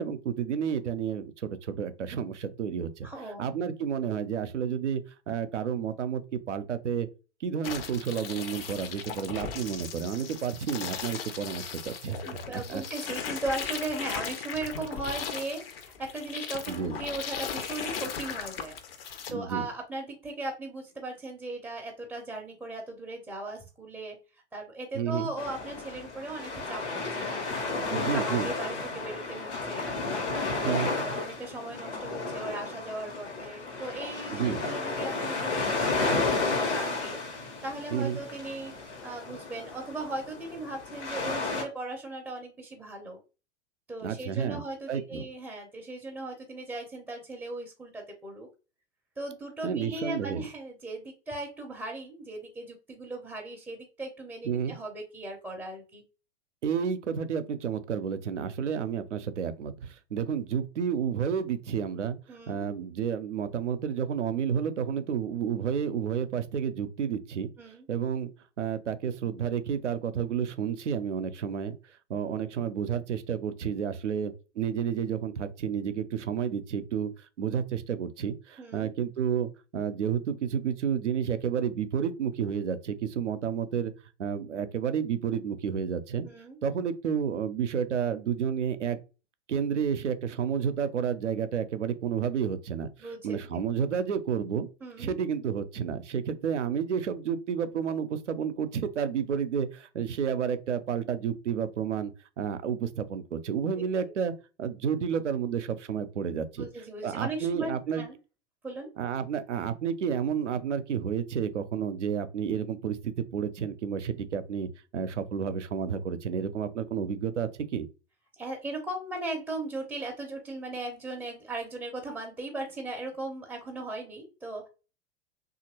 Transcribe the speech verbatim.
এবং প্রতিদিনই এটা নিয়ে ছোট, ছোট একটা সমস্যা তৈরি হচ্ছে। ও। আপনার কি মনে হয় যে আসলে যদি আ কারো মতামত কি পাল্টাতে কি ধরনের কৌশল অবলম্বন করা যেতে পারে বলে আপনি মনে করেন? আমি তো পারছি না। আপনার একটু পরামর্শ চাচ্ছি। আ বুঝতেছি। কিন্তু আসলে হ্যাঁ, অনেক সময় এরকম হয় যে একটা জিনিস তখন জি। ফুটিয়ে ওঠাটা ভীষণই কঠিন হয়ে যায়। তো আ জি। আপনার দিক থেকে আপনি বুঝতে পারছেন যে এটা এতটা জার্নি করে এত দূরে যাওয়া স্কুলে, তারপর এতে হু, তো হু। ও আপনার ছেলের উপরেও অনেকটা চাপ পড়ছে। জি, জি। আপনাকে বাড়ি থেকে বেরোতে হচ্ছে। তারপর অনেকটা সময় নষ্ট হচ্ছে ওর আসা যাওয়ার পথে। তো এই জি। জিনিসগুলো যদি আপনি তাহলে হু, হু। হয়তো তিনি আ বুঝবেন অথবা হয়তো তিনি ভাবছেন যে ওর স্কুলে পড়াশোনাটা অনেক বেশি ভালো। তো আচ্ছা, সেইজন্য হ্যাঁ, হয়তো তাই তিনি তো। হ্যাঁ, তো সেইজন্য হয়তো তিনি চাইছেন তার ছেলে ওই স্কুলটাতে পড়ুক। তো দুটো হ্যাঁ, মিলিয়ে নিঃসন্দেহে। মানে যে দিকটা একটু ভারী, যেদিকে যুক্তিগুলো ভারী সেদিকটা একটু মেনে হু, নিতে হু। হবে কি আর করা আরকি। এই কথাটি আপনি চমৎকার বলেছেন। আসলে আমি আপনার সাথে একমত। দেখুন যুক্তি উভয়ে দিচ্ছি আমরা। আ হুম, যে মতামতের যখন অমিল হলো তখনই তো উ উভয়ে উভয়ের পাশ থেকে যুক্তি দিচ্ছি হুম, এবং আ তাকে শ্রদ্ধা রেখেই তার কথাগুলো শুনছি আমি অনেক সময়। অ অনেক সময় বোঝার চেষ্টা করছি যে আসলে নিজে, নিজে যখন থাকছি নিজেকে একটু সময় দিচ্ছি, একটু বোঝার চেষ্টা করছি। আ হুম, কিন্তু আ যেহেতু কিছু, কিছু জিনিস একেবারে বিপরীতমুখী হয়ে যাচ্ছে, কিছু মতামতের আ একেবারেই বিপরীতমুখী হয়ে যাচ্ছে। হুম, তখন একটু অ বিষয়টা দুজনে এক কেন্দ্রে এসে একটা সমঝোতা করার জায়গাটা একেবারে কোনোভাবেই হচ্ছে না। মানে বুঝেছি। সমঝোতা যে করব, হুম, সেটি কিন্তু হচ্ছে না। সেক্ষেত্রে আমি যেসব যুক্তি বা প্রমাণ উপস্থাপন করছি তার বিপরীতে এ সে আবার একটা পাল্টা যুক্তি বা প্রমাণ আ উপস্থাপন করছে। উভয় জি, মিলে জি। একটা আ জটিলতার মধ্যে সবসময় পড়ে যাচ্ছি। বুঝেছি, তো বুঝেছি। অনেক আপনি সময় আপনার হ্যাঁ, বলুন। আ আপনা আ আপনি কি এমন আপনার কি হয়েছে কখনো যে আপনি এরকম পরিস্থিতিতে পড়েছেন কিংবা সেটিকে আপনি আ সফলভাবে সমাধা করেছেন? এরকম আপনার কোনো অভিজ্ঞতা আছে কি? এ এরকম মানে একদম জটিল, এত জটিল মানে একজন এক আরেকজনের কথা মানতেই পারছি না, এরকম এখনো হয়নি। তো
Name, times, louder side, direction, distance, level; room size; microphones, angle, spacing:
voice 1, 0.0-3.1 3.4-5.0 5.3-7.1 7.4-12.2 12.7-12.8 16.7-17.0 19.3-19.7 24.9-25.3 27.9-28.5 30.6-30.9 34.3-34.6 37.9-38.2 44.0-44.6 44.9-45.3 49.6-50.4 54.4-54.7 56.6-62.2 62.5-67.5 67.9-68.3 68.6-71.8 72.1-77.1 77.4-83.9 84.2-86.2 86.6-89.0 89.5-92.9 93.2-94.7 95.0-102.1 102.4-104.3 104.6-106.7 107.0-108.0 109.0-117.9, right 7 dB, 80° right, 0.5 m, -30 dB
voice 2, 3.0-3.5 12.3-18.7 19.1-29.9 30.3-37.2 37.6-38.7 39.0-43.2 43.9-48.5 49.2-56.0 62.3-62.6 67.6-67.9 74.1-74.2 78.6-78.9 86.2-86.6 93.0-93.6 94.8-95.1 103.7-103.8 106.6-108.2 108.6-108.9 118.4-124.7, right 2 dB, 5° right, 0.5 m, -38 dB
sound 1, 7.6-19.3, left 7 dB, 55° left, 0.6 m, -37 dB
sound 2, 25.4-41.6, left 3 dB, 70° left, 1.1 m, -32 dB
2.8 x 2.4 x 2.8 m
figure-of-eight pair, 95°, 35 cm